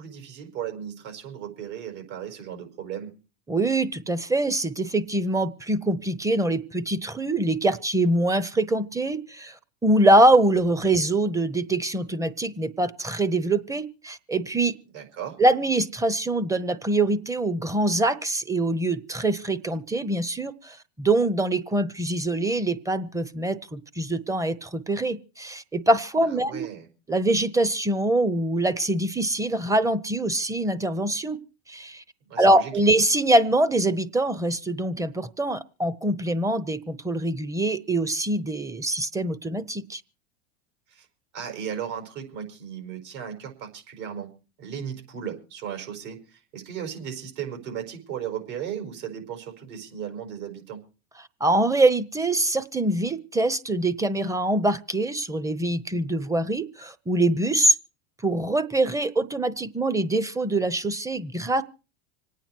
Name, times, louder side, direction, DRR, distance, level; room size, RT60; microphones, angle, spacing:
voice 1, 0.0-3.1 14.9-15.4 26.2-26.9 32.3-32.7 40.9-41.1 41.3-44.3 44.6-50.8, right 8 dB, 65° right, 4 dB, 5.5 m, -36 dB
voice 2, 3.5-9.5 9.8-14.8 15.4-26.7 27.1-31.4 31.7-32.0 32.4-40.0 51.4-57.8 58.2-61.6, right 1 dB, 10° right, 13 dB, 0.9 m, -24 dB
26.0 x 9.2 x 4.6 m, 0.35 s
hypercardioid pair, 105°, 38 cm